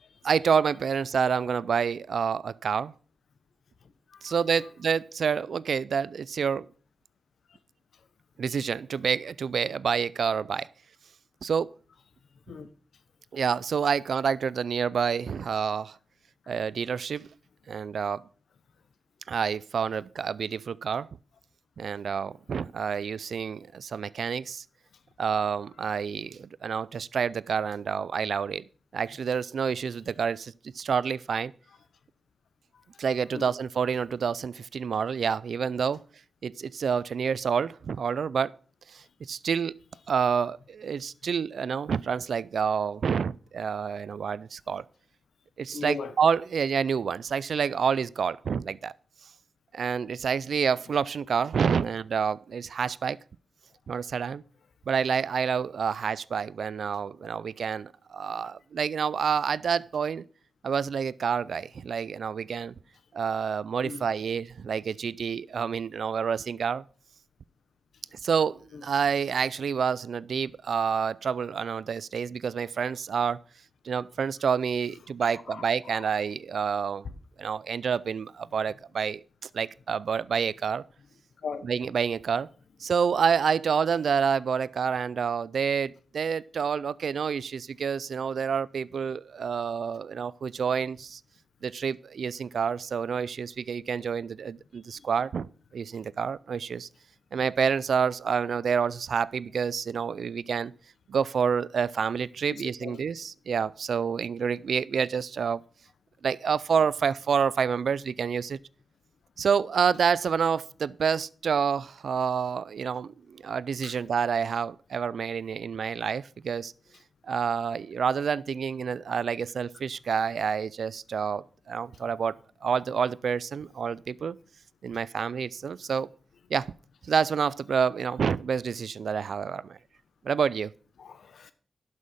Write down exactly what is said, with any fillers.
I told my parents that I'm gonna buy uh, a car. So they they said, okay, that it's your decision to buy to buy, buy a car or buy. So yeah, so I contacted the nearby uh, uh, dealership, and uh, I found a, ca- a beautiful car, and uh, uh, using some mechanics, um, I you know test drive the car, and uh, I loved it. Actually, there's no issues with the car. It's it's totally fine. It's like a twenty fourteen or twenty fifteen model. Yeah, even though it's it's uh, ten years old older, but it's still uh it's still you know runs like uh, uh you know what it's called. It's New like one. all yeah, yeah, new ones. Actually, like all is gold like that, and it's actually a full option car, and uh, it's hatchback, not a sedan. But I like I love uh, hatchback when uh, you know we can uh, like you know uh, at that point I was like a car guy. Like you know we can uh, modify it like a G T. I mean you know a racing car. So I actually was in a deep uh, trouble on those days because my friends are you know friends told me to buy a bike, and I uh, you know ended up in about a buy like uh, bought- buy a car Car. buying buying a car. So I I told them that I bought a car, and uh, they they told okay, no issues, because you know there are people uh, you know who joins the trip using cars, so no issues. We can, you can join the uh, the squad using the car, no issues. And my parents are I know they're also happy because you know we we can go for a family trip using this. Yeah, so including we, we are just uh, like uh, four or five four or five members we can use it. So uh, that's one of the best uh, uh, you know uh, decision that I have ever made in in my life, because uh, rather than thinking in a, uh, like a selfish guy, I just uh, you know, thought about all the all the person all the people in my family itself. So yeah, so that's one of the uh, you know best decision that I have ever made. What about you?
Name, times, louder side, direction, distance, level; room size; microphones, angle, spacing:
voice 1, 0.2-2.9 4.2-6.7 8.4-10.7 11.4-11.7 13.3-16.0 16.5-17.3 17.7-18.3 19.3-21.1 21.8-24.6 25.2-28.7 28.9-31.5 33.0-36.0 36.4-38.5 38.9-39.8 40.1-44.8 45.6-48.9 49.7-53.2 53.9-54.4 54.9-60.3 60.6-62.7 63.1-66.8 68.1-73.4 73.8-77.1 77.4-80.8 81.7-82.5 82.8-91.2 91.6-96.9 97.3-100.7 101.1-105.6 106.2-108.6 109.4-116.7 117.3-124.4 124.8-126.1 126.5-126.7 127.0-129.8 130.2-130.7, right 6 dB, 75° right, 0.4 m, -28 dB
voice 2, 3.8-4.7 8.5-8.6 12.5-12.7 31.7-31.8 32.7-33.0 33.3-33.6 44.7-44.8 45.7-46.2 63.8-64.1 68.7-68.8 75.2-75.6 75.9-76.1 77.0-77.1 81.4-81.7 95.0-95.1 102.5-103.1 113.8-114.0 116.9-117.0 122.0-122.1 131.0-131.5, left 5 dB, 80° left, 1.0 m, -40 dB
11.5 x 6.3 x 5.4 m
wide cardioid pair, 105°, 0 cm